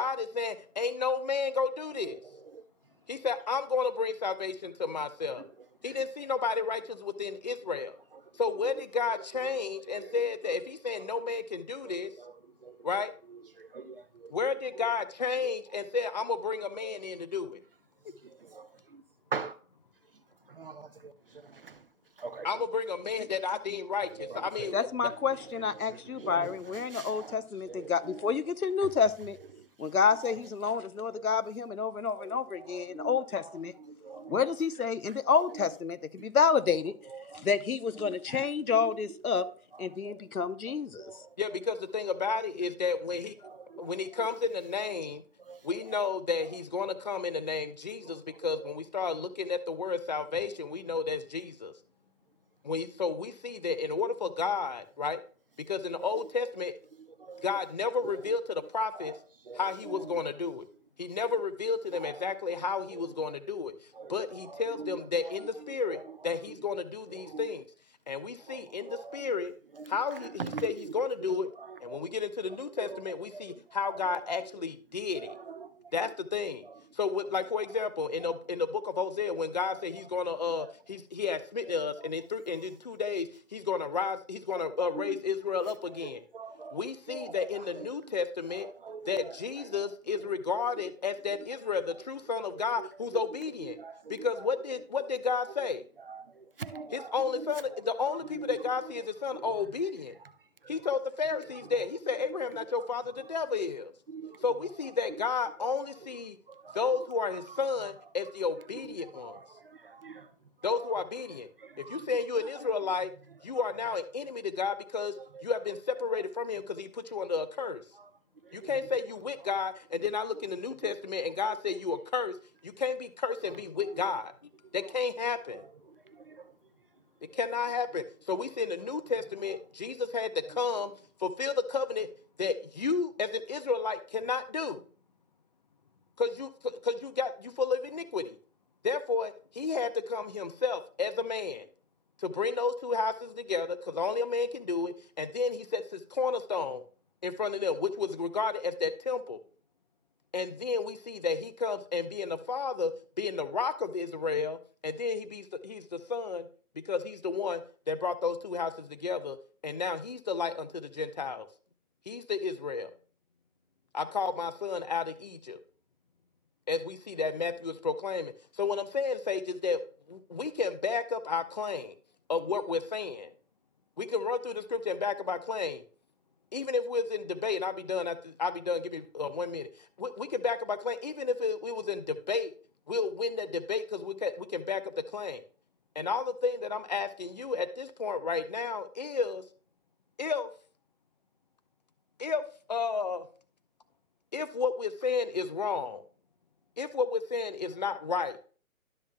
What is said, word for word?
God is saying, ain't no man go do this. He said, I'm going to bring salvation to myself. He didn't see nobody righteous within Israel. So where did God change and said that if he's saying no man can do this, right? Where did God change and said, I'm going to bring a man in to do it? Okay. I'm going to bring a man that I deem righteous. I mean, that's my question I asked you, Byron. Where in the Old Testament that God, before you get to the New Testament, when God said he's alone, there's no other God but him, and over and over and over again in the Old Testament, where does he say in the Old Testament that can be validated that he was going to change all this up and then become Jesus? Yeah, because the thing about it is that when he when he comes in the name, we know that he's going to come in the name Jesus, because when we start looking at the word salvation, we know that's Jesus. We, so we see that in order for God, right, because in the Old Testament, God never revealed to the prophets how he was going to do it. He never revealed to them exactly how he was going to do it. But he tells them that in the spirit that he's going to do these things. And we see in the spirit how he, he said he's going to do it. And when we get into the New Testament, we see how God actually did it. That's the thing. So, with, like for example, in the in the book of Hosea, when God said He's gonna uh He's He has smitten us, and in three and in two days He's gonna rise, He's gonna uh, raise Israel up again. We see that in the New Testament that Jesus is regarded as that Israel, the true Son of God, who's obedient. Because what did what did God say? His only son, the only people that God sees as His Son are obedient. He told the Pharisees that. He said, Abraham, not your father, the devil is. So we see that God only sees those who are his son as the obedient ones. Those who are obedient. If you're saying you're an Israelite, you are now an enemy to God because you have been separated from him because he put you under a curse. You can't say you with God and then I look in the New Testament and God said you are cursed. You can't be cursed and be with God. That can't happen. It cannot happen. So we see in the New Testament, Jesus had to come, fulfill the covenant that you as an Israelite cannot do. Because you, because you got you full of iniquity. Therefore, he had to come himself as a man to bring those two houses together, because only a man can do it. And then he sets his cornerstone in front of them, which was regarded as that temple. And then we see that he comes and being the father, being the rock of Israel, and then he be the, he's the son because he's the one that brought those two houses together. And now he's the light unto the Gentiles. He's the Israel. I called my son out of Egypt, as we see that Matthew is proclaiming. So what I'm saying, Sage, is that we can back up our claim of what we're saying. We can run through the scripture and back up our claim. Even if we was in debate, and I'll be done. After, I'll be done. Give me uh, one minute. We, we can back up our claim. Even if it, we was in debate, we'll win that debate because we can we can back up the claim. And all the thing that I'm asking you at this point right now is, if if uh if what we're saying is wrong, if what we're saying is not right,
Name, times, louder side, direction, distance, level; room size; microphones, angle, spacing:
voice 1, 0.0-2.2 3.1-5.4 5.8-8.0 8.4-12.1 12.8-13.1 14.3-17.6 22.4-25.1 41.4-43.3 43.8-45.2 45.6-51.7 52.6-55.2 55.6-56.7 57.4-59.1 59.6-60.6 61.0-63.7 64.1-67.6 68.1-69.5 69.9-71.5 71.8-75.3 75.9-76.7 76.9-86.2 86.7-88.7 89.1-93.8 94.1-95.8 96.9-100.2 100.7-103.9 104.4-106.4 106.7-109.4 110.6-111.5 111.8-113.1 113.4-115.1 115.4-117.8 118.5-122.4 122.6-124.3 124.7-125.7 127.3-130.9 131.2-132.1 132.4-134.8 136.2-138.4 138.8-141.7 142.2-146.8 147.2-149.4 150.3-156.5 156.8-159.4 159.6-161.5 162.1-162.9 163.9-165.6 166.7-169.8 170.1-171.9 172.3-173.3 174.0-175.8 176.5-179.7 180.0-182.5 182.9-185.4 186.0-189.4 190.2-190.5 192.2-193.3 194.3-196.0 196.8-198.4, left 5 dB, 30° left, 0.5 m, -32 dB
voice 2, 1.9-2.6 5.4-6.1 8.1-8.8 9.2-10.6 10.9-11.4 11.8-14.9 15.4-15.8 16.3-17.0 18.0-19.0 19.3-19.6 20.0-21.9 22.2-22.6 24.0-28.5 28.8-29.1 29.4-31.3 32.1-34.8 35.1-35.7 36.2-36.3 36.7-37.5 37.9-40.4 40.7-41.6 42.3-42.4 43.4-44.4 44.8-45.1 45.4-46.1 46.4-46.6 48.0-48.8 50.2-50.5 56.0-57.6 58.0-58.4 58.9-60.3 61.2-61.4 61.9-63.6 63.9-66.7 67.1-67.6 68.4-69.3 69.7-72.2 72.5-74.6 75.1-76.2 76.6-76.8 77.2-77.8 78.2-78.4 79.2-80.0 80.4-80.7 81.7-82.1 82.5-82.6 84.5-85.2 85.9-86.8 87.1-88.1 88.5-91.0 91.3-91.5 91.9-92.0 92.5-95.7 96.0-99.6 100.2-100.9 101.3-103.4 104.1-105.2 105.6-106.2 106.5-107.9 108.2-111.0 111.3-113.0 113.3-113.9 115.2-115.8 116.1-116.3 117.9-118.1 118.4-119.0 119.4-119.6 120.0-120.1 120.3-120.4 120.8-120.9 121.5-121.8 123.5-124.2 124.6-124.9 125.5-126.7 127.3-127.4 127.9-128.0 129.9-130.0 130.5-130.6, right 5 dB, 40° right, 0.5 m, -46 dB
voice 3, 24.7-29.4 29.8-33.7 34.3-36.9 37.4-39.4 39.8-41.0, left 6 dB, 75° left, 0.9 m, -29 dB
12.0 x 7.0 x 2.2 m
figure-of-eight pair, 145°, 43 cm